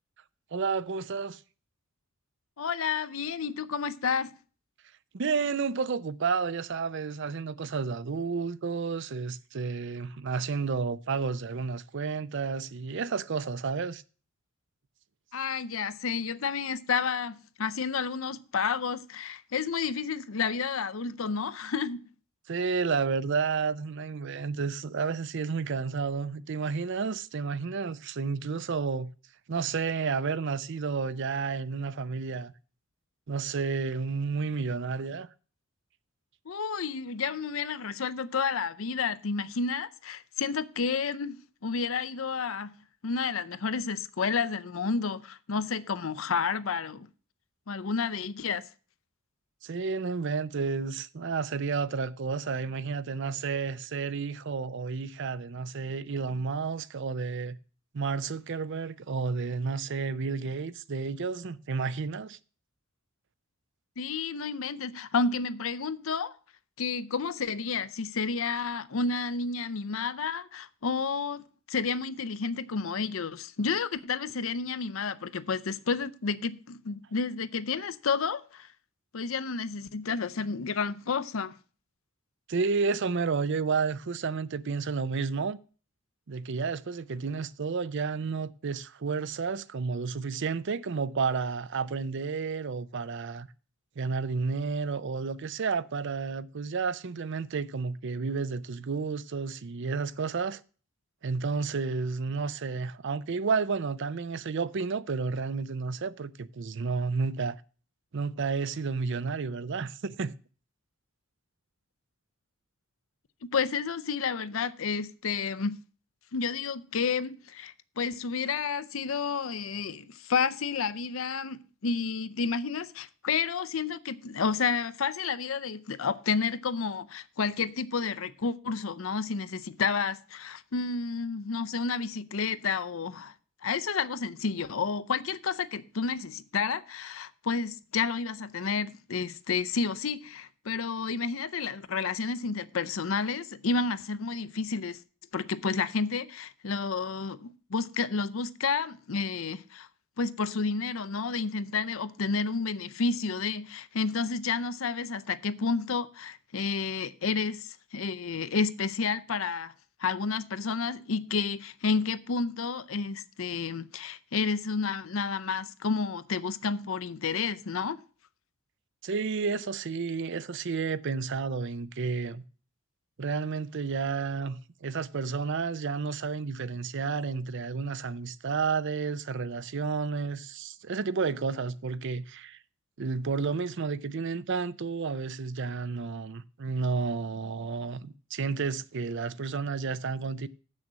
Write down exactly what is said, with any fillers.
Hola, ¿cómo estás? Hola, bien, ¿y tú cómo estás? Bien, un poco ocupado, ya sabes, haciendo cosas de adultos, este, haciendo pagos de algunas cuentas y esas cosas, ¿sabes? Ay, ya sé, yo también estaba haciendo algunos pagos. Es muy difícil la vida de adulto, ¿no? Sí, la verdad, no inventes, a veces sí es muy cansado. ¿Te imaginas? ¿Te imaginas incluso, no sé, haber nacido ya en una familia, no sé, muy millonaria? Uy, ya me hubieran resuelto toda la vida, ¿te imaginas? Siento que hubiera ido a una de las mejores escuelas del mundo, no sé, como Harvard o, o alguna de ellas. Sí, no inventes. Ah, sería otra cosa. Imagínate, no sé, ser hijo o hija de, no sé, Elon Musk o de Mark Zuckerberg o de, no sé, Bill Gates, de ellos, ¿te imaginas? Sí, no inventes. Aunque me pregunto que cómo sería, si sería una niña mimada o sería muy inteligente como ellos. Yo digo que tal vez sería niña mimada, porque pues después de, de que desde que tienes todo, pues ya no necesitas hacer gran cosa. Sí, eso mero. Yo igual justamente pienso en lo mismo, de que ya después de que tienes todo, ya no te esfuerzas como lo suficiente como para aprender o para ganar dinero o lo que sea, para pues ya simplemente como que vives de tus gustos y esas cosas. Entonces, no sé, aunque igual, bueno, también eso yo opino, pero realmente no sé porque pues no, nunca, nunca he sido millonario, ¿verdad? Pues eso sí, la verdad, este, yo digo que pues hubiera sido eh, fácil la vida y te imaginas, pero siento que, o sea, fácil la vida de, de obtener como cualquier tipo de recurso, ¿no? Si necesitabas, mm, no sé, una bicicleta o eso es algo sencillo, o cualquier cosa que tú necesitaras pues ya lo ibas a tener, este, sí o sí. Pero imagínate, las relaciones interpersonales iban a ser muy difíciles porque pues la gente lo busca, los busca eh, pues por su dinero, ¿no? De intentar obtener un beneficio de, entonces ya no sabes hasta qué punto eh, eres eh, especial para algunas personas y que en qué punto este eres una nada más como te buscan por interés, ¿no? Sí, eso sí, eso sí he pensado en que realmente ya esas personas ya no saben diferenciar entre algunas amistades, relaciones, ese tipo de cosas, porque l- por lo mismo de que tienen tanto, a veces ya no, no sientes que las personas ya están contigo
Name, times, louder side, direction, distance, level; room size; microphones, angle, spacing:
voice 1, 0.5-1.4 5.1-14.0 22.5-29.1 29.5-32.5 33.3-35.3 49.6-57.6 57.9-62.4 82.5-85.6 86.3-93.5 94.0-100.6 101.2-107.6 108.1-110.3 169.0-172.4 173.2-182.6 183.0-190.5, right 5 dB, 60° right, 0.5 m, -31 dB
voice 2, 2.6-4.3 15.3-22.0 36.5-42.7 43.0-47.1 47.7-48.7 64.0-66.3 66.8-78.7 79.1-81.5 113.4-115.8 116.3-133.3 133.6-145.0 145.3-149.9 150.2-159.7 160.0-168.0, left 5 dB, 75° left, 0.6 m, -30 dB
7.5 x 6.4 x 7.5 m
head